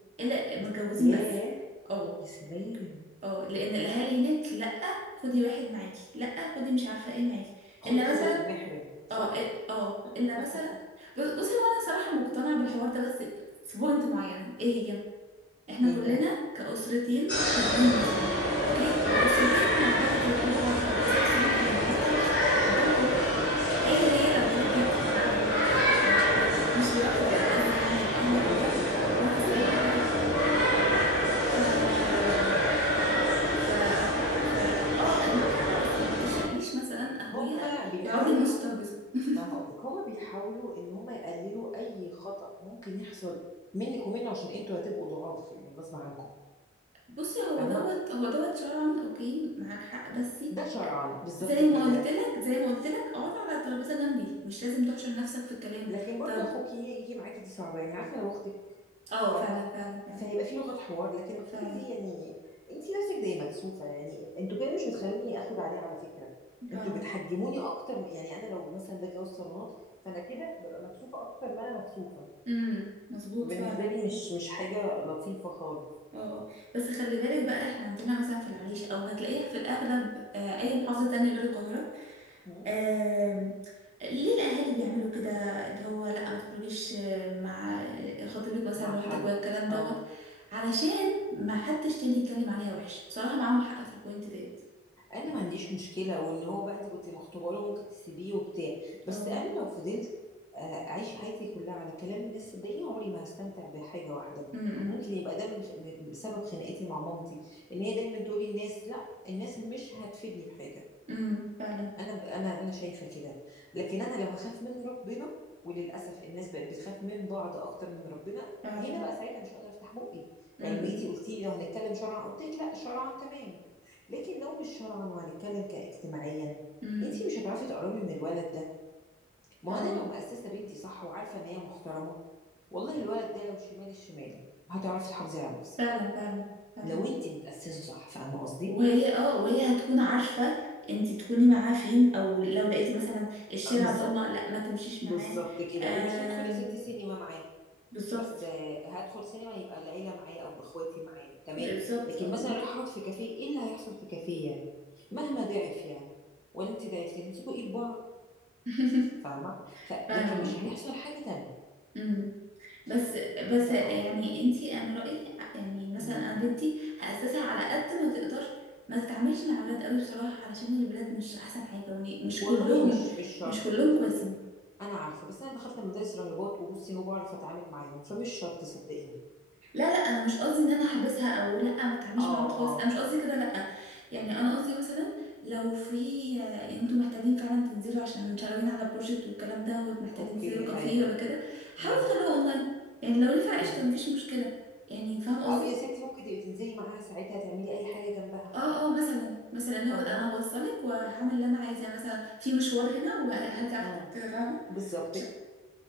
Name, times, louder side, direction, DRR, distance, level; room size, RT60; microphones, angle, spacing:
voice 1, 0.2-1.2 1.9-2.2 3.2-8.4 9.1-13.3 13.7-15.0 15.7-18.3 18.7-22.3 22.6-23.2 23.6-28.7 29.2-30.0 30.7-31.0 31.5-32.6 33.7-37.7 38.0-38.8 39.1-39.5 47.2-50.5 51.5-55.9 56.3-56.5 59.1-60.2 61.5-61.8 66.7-67.0 72.5-73.9 76.1-82.4 82.6-83.5 84.0-90.0 90.5-94.5 99.1-99.4 104.5-105.0 111.1-111.9 118.6-119.0 120.6-121.0 126.8-127.1 129.7-130.0 135.8-136.4 136.8-137.0 138.7-145.4 145.8-146.6 147.9-148.2 151.6-152.5 158.7-159.1 159.8-160.5 161.9-162.3 162.6-168.5 168.9-173.0 173.4-174.4 179.7-192.7 193.0-194.5 194.9-195.7 198.5-204.6 205.1-205.2, equal, 35° right, -3 dB, 0.7 m, -31 dB
voice 2, 1.0-1.5 2.2-3.1 7.8-9.3 15.8-16.2 17.1-17.2 17.9-18.0 19.0-19.3 23.0-23.1 23.8-24.0 26.5-26.8 28.3-30.0 30.2-30.4 37.3-38.6 39.3-43.4 43.7-46.3 47.6-47.9 50.5-52.0 55.9-58.4 59.3-59.6 60.2-62.3 62.7-66.3 66.7-69.7 70.0-72.3 73.4-75.9 82.5-82.7 88.8-89.3 89.7-90.0 95.1-100.1 100.5-104.4 104.9-110.7 112.0-115.3 115.6-118.4 118.8-120.2 120.6-123.6 123.8-126.6 127.0-128.6 129.6-132.1 132.7-134.4 134.7-135.8 136.8-138.7 143.6-144.1 145.0-147.4 148.2-154.6 155.1-156.1 156.5-158.0 159.2-161.5 163.7-164.0 166.0-166.3 172.4-173.5 174.8-179.2 182.2-182.8 190.1-191.0 191.8-192.0 193.6-193.7 195.4-198.5 199.9-200.3 203.8-204.1 204.7-205.2, left 1 dB, 15° left, -4 dB, 0.5 m, -37 dB
sound 1, 17.3-36.4, equal, 75° left, 1.0 m, -26 dB
4.2 x 2.8 x 2.3 m, 1.2 s
head